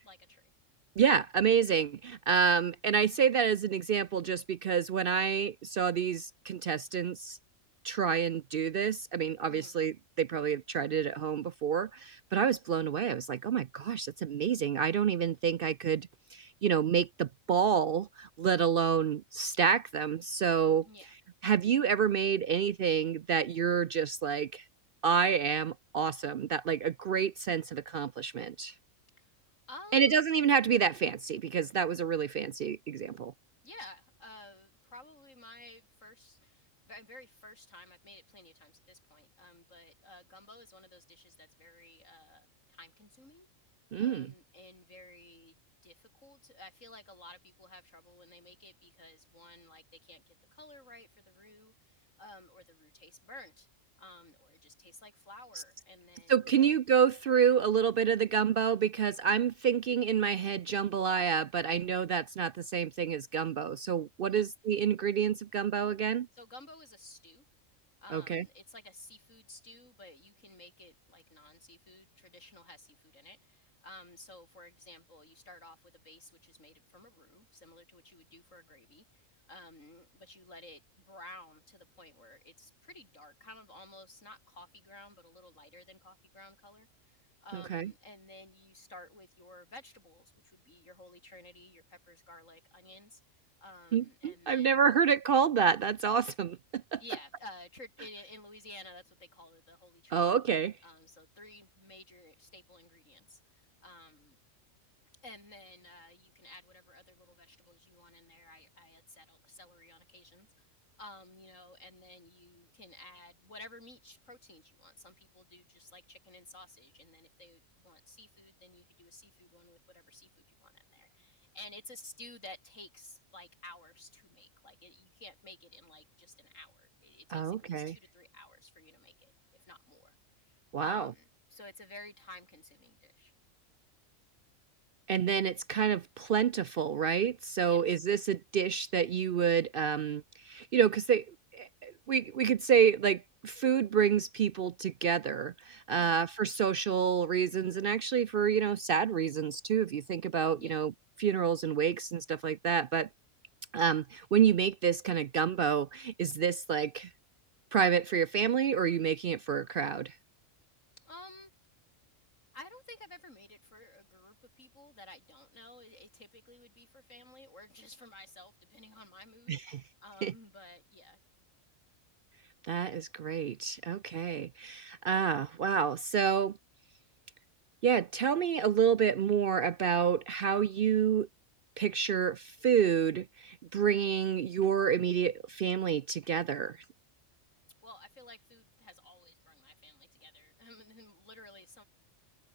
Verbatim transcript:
like a tree. Yeah, amazing. Um, and I say that as an example just because when I saw these contestants try and do this, I mean, Mhm. obviously, they probably have tried it at home before, but I was blown away. I was like, "Oh my gosh, that's amazing." I don't even think I could, you know, make the ball, let alone stack them. So, Yeah. have you ever made anything that you're just like, "I am awesome," that like a great sense of accomplishment? And it Um, doesn't even have to be that fancy because that was a really fancy example. yeah, uh, probably my first, very, very first time. I've made it plenty of times at this point. Um, but uh, gumbo is one of those dishes that's very uh, time consuming, Mm. um, and very difficult. I feel like a lot of people have trouble when they make it because one, like they can't get the color right for the roux, um, or the roux tastes burnt, um, or it just tastes like flour, and So then can you go through a little bit of the gumbo? Because I'm thinking in my head jambalaya, but I know that's not the same thing as gumbo. So what is the ingredients of gumbo again? so gumbo is a stew. Um, Okay. it's like a seafood stew, but you can make it like non-seafood. Traditional has seafood in it. Um, so, for example, you start off with a base which is made from a roux, similar to what you would do for a gravy. Um, but you let it brown to the point where it's pretty dark, kind of almost not coffee ground, but a little lighter than coffee ground color. Okay. Um, and then you start with your vegetables, which would be your holy trinity, your peppers, garlic, onions, um, and I've then never heard it called that. That's awesome. yeah, uh, tr- in, in Louisiana, that's what they call it, the Holy Oh, Trinity. okay. Um, so three major staple ingredients. Um, and then uh, you can add whatever other little vegetables you want in there. I, I add cel- celery on occasions. Um, you know, and then you can add whatever meat proteins you want. Some people do just like chicken and sausage, and then if they want seafood, then you could do a seafood one with whatever seafood you want in there. And it's a stew that takes like hours to make. Like it, you can't make it in like just an hour. It, it takes Oh, at least two okay. to three hours for you to make it, if not more. Wow. Um, so it's a very time-consuming dish. And then it's kind of plentiful, right? So is Yes. this a dish that you would, um, you know, because they, eh, we we could say like food brings people together Mm-hmm. uh, for social reasons and actually for you know sad reasons too. If you think about you Yeah. know funerals and wakes and stuff like that, but um, when you make this kind of gumbo, is this like private for your family or are you making it for a crowd? Um, I don't think I've ever made it for a group of people that I don't know. It, it typically would be for family or just for myself, depending on my mood. Um, but yeah. That is great. Okay. Ah, wow. So, yeah, tell me a little bit more about how you picture food bringing your immediate family together. Well, I feel like food has always brought my family together. Literally, some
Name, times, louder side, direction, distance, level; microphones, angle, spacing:
voice 1, 0.0-0.5 9.5-9.8 20.8-21.1 29.2-29.3 29.7-30.2 32.6-32.7 33.6-43.5 44.0-53.7 54.0-56.8 64.3-64.4 66.3-67.4 68.0-80.8 81.1-93.2 93.6-95.0 97.0-100.3 100.8-103.4 103.8-104.4 105.2-110.5 111.0-129.3 129.7-130.1 130.4-130.5 130.8-133.3 137.6-137.8 150.6-150.8 161.0-161.5 162.5-171.2 187.8-191.8, left 1 dB, 75° left, 7.6 m, -53 dB
voice 2, 1.0-7.4 7.8-20.9 21.4-24.6 25.0-28.7 29.9-33.3 43.9-44.3 56.3-66.3 68.1-68.4 87.5-87.9 93.9-97.0 100.1-100.7 127.3-128.0 130.7-131.1 135.1-141.3 141.5-150.9 151.2-153.1 153.7-157.1 157.7-160.1 169.5-169.8 170.2-170.3 172.7-176.6 177.8-181.3 181.8-186.8, right 7 dB, 60° right, 0.6 m, -28 dB
omnidirectional pair, 1.3 m